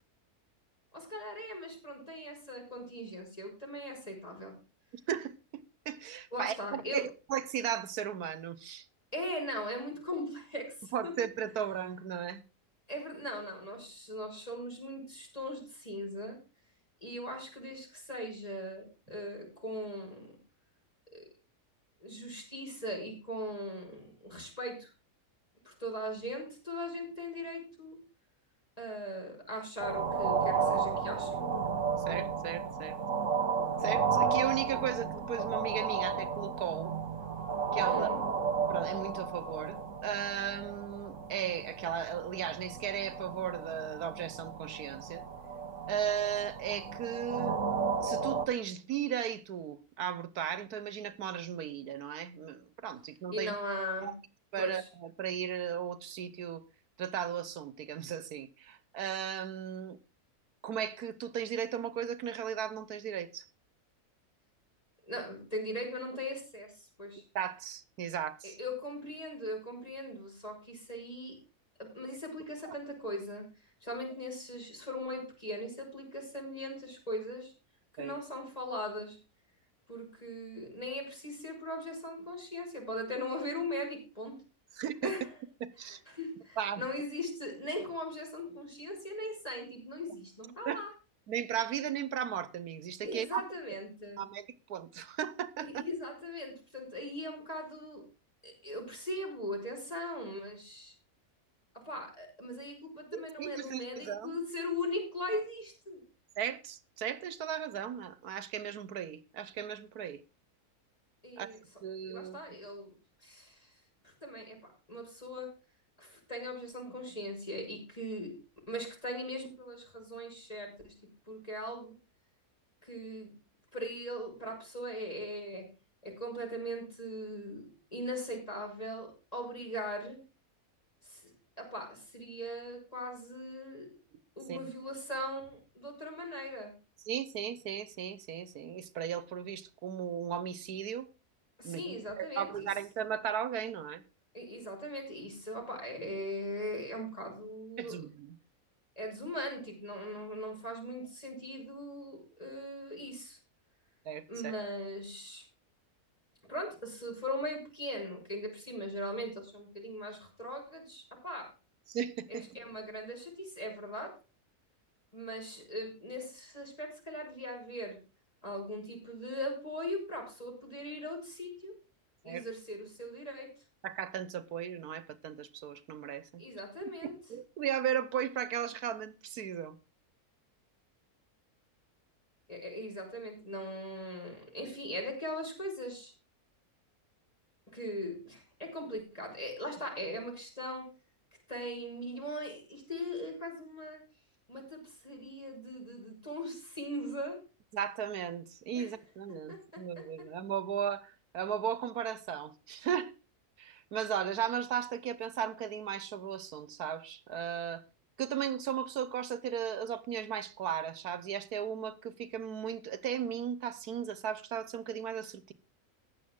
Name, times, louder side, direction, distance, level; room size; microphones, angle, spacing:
voice 1, 0.9-4.6 6.3-7.1 9.1-11.1 12.9-16.4 17.0-20.3 21.1-21.3 22.0-24.9 25.6-28.0 28.8-31.4 37.9-38.2 53.3-54.1 54.6-54.9 65.1-67.2 68.4-71.4 71.8-73.5 73.8-77.5 77.9-79.2 79.9-84.4 85.0-85.3 85.8-90.9 93.0-94.2 95.6-98.0 98.4-100.9 101.7-106.0 111.2-111.6 112.0-113.7 114.0-115.5 116.0-118.3 118.7-121.9 122.8-123.4 123.7-125.7 126.0-130.2 131.0-131.3 131.6-133.9 134.4-136.7 141.6-142.7 144.3-148.0 149.0-153.4 154.3-155.5 156.4-161.5 162.3-164.2 165.1-168.0 168.4-171.8 172.2-173.5 176.4-177.2 182.5-186.1 187.7-190.9 191.5-194.0 194.5-197.4 198.7-198.9 199.3-200.3, equal, 25° left, 5.9 m, -40 dB
voice 2, 5.1-8.9 10.9-12.4 32.1-33.0 33.8-36.9 37.7-38.1 38.7-45.2 45.9-47.6 48.0-53.6 54.0-54.1 54.5-56.6 57.0-60.0 60.6-63.5 67.3-68.6 72.6-72.7 78.0-78.2 84.8-85.1 85.6-86.0 86.6-86.8 90.7-90.8 91.3-93.4 94.2-95.8 103.1-104.4 106.4-110.2 111.4-111.5 111.8-112.4 134.5-134.7 137.1-141.1 141.6-144.0 147.8-148.4 154.1-154.6 161.9-162.6 172.2-172.4 173.8-176.4 177.0-179.8 197.7-203.1 203.6-207.8 208.2-215.5, right 9 dB, 80° right, 1.4 m, -36 dB
sound 1, 29.8-48.5, right 6 dB, 55° right, 1.7 m, -33 dB
15.0 x 10.0 x 3.7 m
omnidirectional pair, 1.6 m